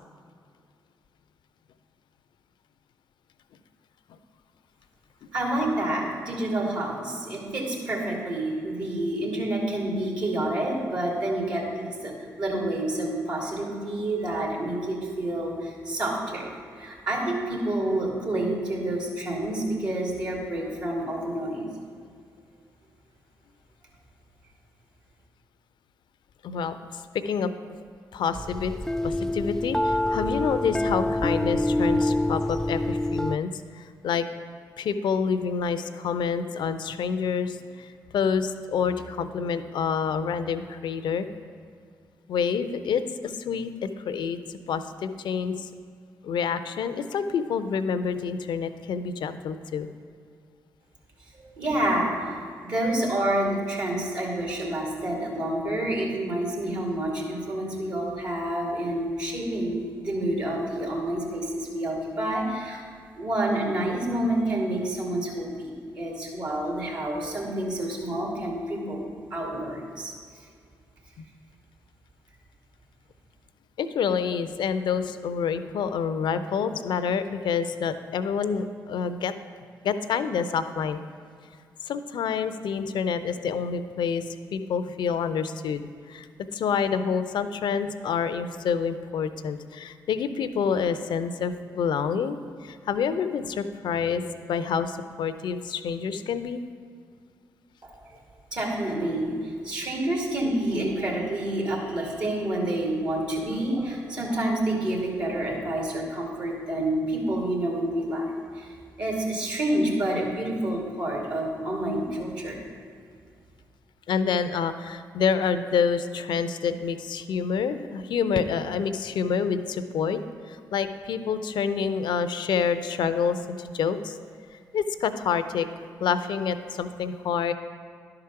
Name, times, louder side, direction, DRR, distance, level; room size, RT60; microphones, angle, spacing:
voice 1, 5.3-21.7 51.3-62.8 63.2-69.0 69.3-70.1 97.8-98.2 98.5-112.6, right 1 dB, 60° right, -2 dB, 2.4 m, -28 dB
voice 2, 26.4-27.5 28.1-28.7 29.0-34.3 34.8-41.3 42.3-44.4 44.7-45.7 46.2-49.9 71.2-71.3 73.8-79.3 79.8-81.0 81.8-85.8 86.1-86.3 86.5-96.6 114.1-124.2 124.5-125.7 126.0-127.5, left 6 dB, 65° left, 11 dB, 0.5 m, -28 dB
sound 1, 28.3-33.4, left 1 dB, 5° left, 0.3 m, -26 dB
11.0 x 4.8 x 5.8 m, 2.2 s
hypercardioid pair, 40°, 8 cm